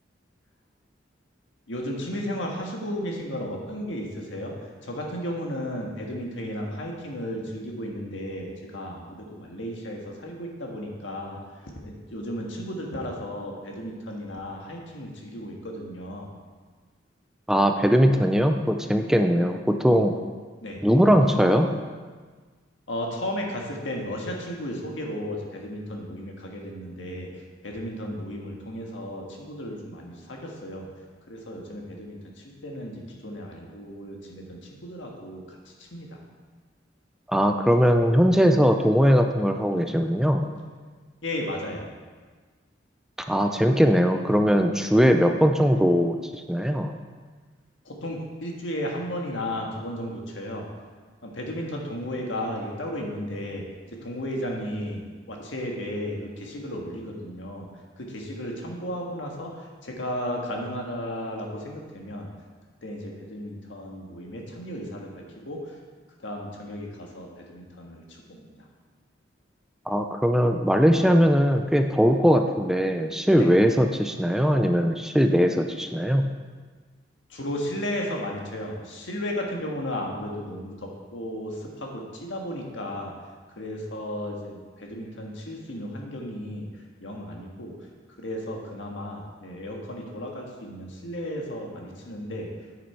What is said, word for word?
요즘 취미생활 하시고 계신 건 어떤 게 있으세요? 저 같은 경우는 배드민턴이랑 하이킹을 즐기고 있는데 제가 아무래도 말레이시아에서 살고 있다 보니까 요즘은 친구들 따라서 배드민턴이나 하이킹을 즐기고 있거든요. 아, 배드민턴이요? 그거 재밌겠네요. 보통 네. 누구랑 쳐요? 어, 처음에 갔을 땐 러시아 친구의 소개로 이제 배드민턴 모임에 가게 됐는데 배드민턴 모임을 통해서 친구들을 좀 많이 사귀었어요. 그래서 요즘에 배드민턴 칠 때는 이제 기존에 알고 지내던 친구들하고 같이 칩니다. 아, 그러면 현지에서 동호회 같은 걸 하고 계시군요. 예, 맞아요. 아, 재밌겠네요. 그러면 주에 몇 번 정도 치시나요? 보통 일주일에 한 번이나 두 번 정도 쳐요. 어, 배드민턴 동호회가 이게 따로 있는데 이제 동호회장이 왓츠앱에 그 게시글을 올리거든요. 그 게시글을 참고하고 나서 제가 가능하다라고 생각되면 그때 이제 배드민턴 모임에 참여 의사를 밝히고 그다음 저녁에 가서 배드민턴을 치고 옵니다. 아, 그러면 말레이시아면은 꽤 더울 것 같은데 네. 실외에서 치시나요? 아니면 실내에서 치시나요? 주로 실내에서 많이 쳐요. 실외 같은 경우는 아무래도 너무 덥고 습하고 찌다 보니까 그래서 이제 배드민턴 칠 수 있는 환경이 영 아니고 그래서 그나마 네, 에어컨이 돌아갈 수 있는 실내에서 많이 치는데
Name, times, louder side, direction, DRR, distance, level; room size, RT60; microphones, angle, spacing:
voice 1, 1.7-4.5 4.8-11.4 11.8-16.3 20.6-20.8 22.9-27.3 27.6-30.9 31.3-32.2 32.6-36.2 41.2-41.9 47.8-50.7 51.2-53.7 53.9-57.7 58.0-62.3 62.8-65.7 66.2-68.7 73.3-73.5 77.3-83.1 83.6-86.7 87.0-87.7 88.2-92.5, equal, 80° left, 0 dB, 1.6 m, -34 dB
voice 2, 17.5-20.1 20.8-21.7 37.3-40.5 43.3-46.2 46.5-47.0 69.9-76.3, equal, 5° right, 5 dB, 0.4 m, -20 dB
9.4 x 6.7 x 4.5 m, 1.5 s
head